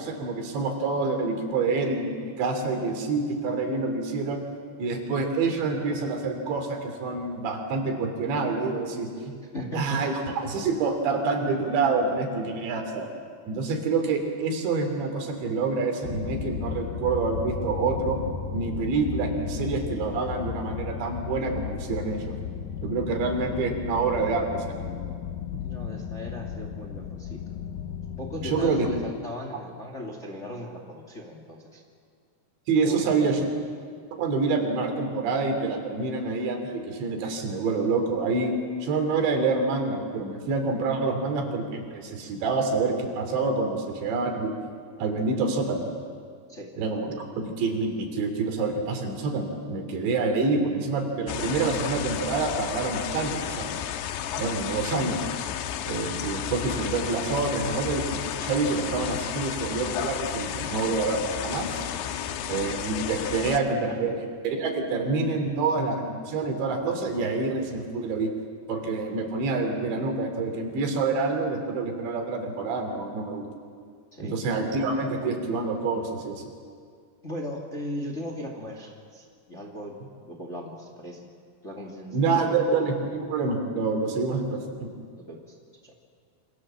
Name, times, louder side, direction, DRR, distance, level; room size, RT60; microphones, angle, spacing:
voice 1, 0.0-4.4 4.8-9.1 9.8-10.1 10.4-13.1 13.5-18.2 18.5-22.3 22.8-25.0 28.4-28.9 32.7-33.5 34.1-38.5 38.8-44.5 45.0-45.9 46.8-53.8 54.3-55.2 55.9-61.8 62.5-64.2 64.4-68.3 68.7-73.4 74.2-76.4 82.1-84.9, right 4 dB, 85° right, 4 dB, 5.4 m, -27 dB
voice 2, 9.5-10.0 25.6-27.4 28.2-31.8 32.8-33.4 46.5-46.7 63.2-63.3 63.7-64.0 74.1-74.4 74.6-74.7 77.2-79.9 80.3-81.3 81.6-82.4 85.3-85.4 85.8-85.9, equal, 25° left, 2 dB, 1.9 m, -37 dB
sound 1, 16.0-29.1, left 8 dB, 70° left, 2.4 m, -35 dB
sound 2, 51.3-63.6, left 9 dB, 85° left, 3.3 m, -32 dB
28.0 x 25.0 x 7.5 m, 2.1 s
omnidirectional pair, 5.0 m